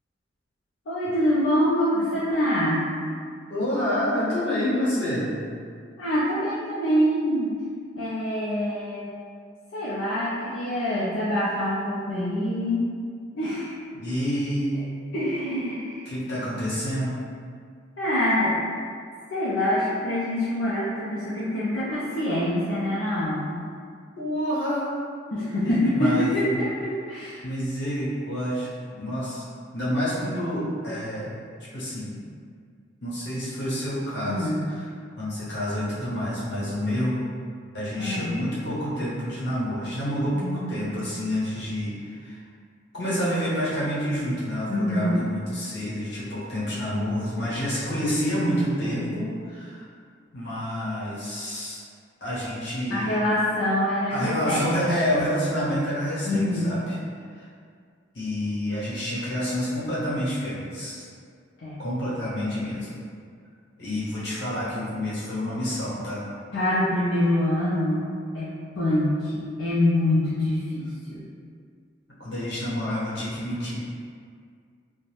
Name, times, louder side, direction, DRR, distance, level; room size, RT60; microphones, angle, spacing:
voice 1, 0.9-2.8 6.0-7.5 8.0-9.0 9.7-12.9 13.3-13.8 14.7-14.8 15.1-16.0 18.0-18.6 19.3-23.5 25.3-27.4 34.2-34.7 38.0-38.3 40.3-41.0 44.7-45.2 52.9-54.8 55.1-55.2 56.2-56.8 61.6-61.8 66.5-68.1 68.3-71.2, left 1 dB, 80° left, -9 dB, 0.5 m, -25 dB
voice 2, 3.5-5.3 13.9-14.9 16.0-17.2 24.2-24.9 25.6-26.6 27.4-29.5 29.7-31.4 31.7-32.2 33.0-34.8 35.2-37.2 37.7-42.4 42.9-49.9 50.3-51.8 52.2-53.2 54.1-57.0 57.3-57.5 58.1-61.1 61.8-62.9 63.8-66.2 72.2-73.7, equal, 65° left, -9 dB, 0.9 m, -28 dB
2.5 x 2.1 x 3.2 m, 2.1 s
head